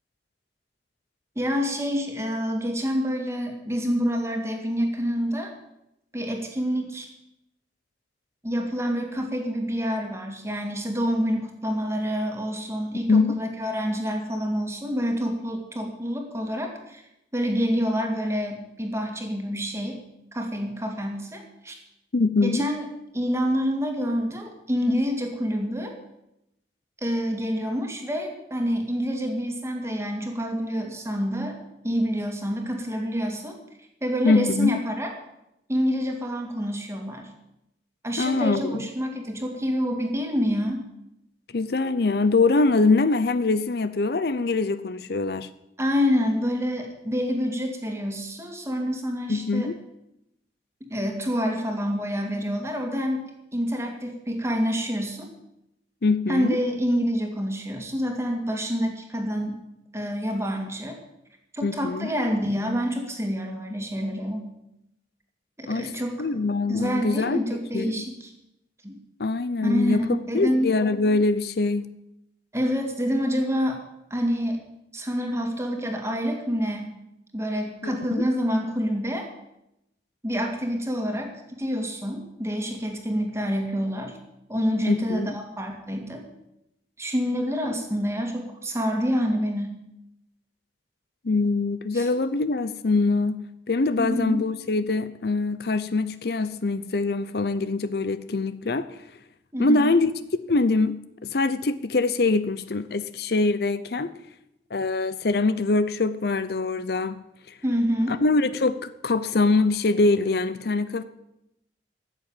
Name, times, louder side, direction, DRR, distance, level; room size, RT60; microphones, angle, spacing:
voice 1, 1.4-5.5 6.1-7.1 8.4-17.0 17.3-20.0 20.3-21.8 22.4-22.9 23.1-26.0 27.0-31.6 31.8-33.6 34.0-35.1 35.7-37.3 38.0-40.8 45.8-49.7 50.8-53.2 53.5-55.3 56.3-59.6 59.9-61.0 61.5-64.5 65.6-68.3 68.8-69.0 69.6-70.7 72.5-73.8 74.1-74.6 74.9-77.0 77.3-79.3 80.2-81.3 81.6-84.2 84.5-86.2 87.0-89.8 91.9-92.1 94.0-94.4 99.5-99.9 107.6-108.2, equal, 15° right, 2 dB, 2.2 m, -27 dB
voice 2, 22.1-22.7 34.2-34.8 38.2-38.9 41.5-45.5 49.3-49.7 56.0-56.6 61.6-62.1 65.7-65.9 66.2-67.4 67.7-68.0 69.2-70.1 70.3-71.9 77.8-78.2 84.9-85.3 91.2-93.4 93.7-98.9 99.6-100.1 100.5-104.1 104.7-107.2 108.1-111.0, left 3 dB, 60° left, 13 dB, 0.6 m, -23 dB
13.5 x 7.4 x 9.0 m, 0.85 s
head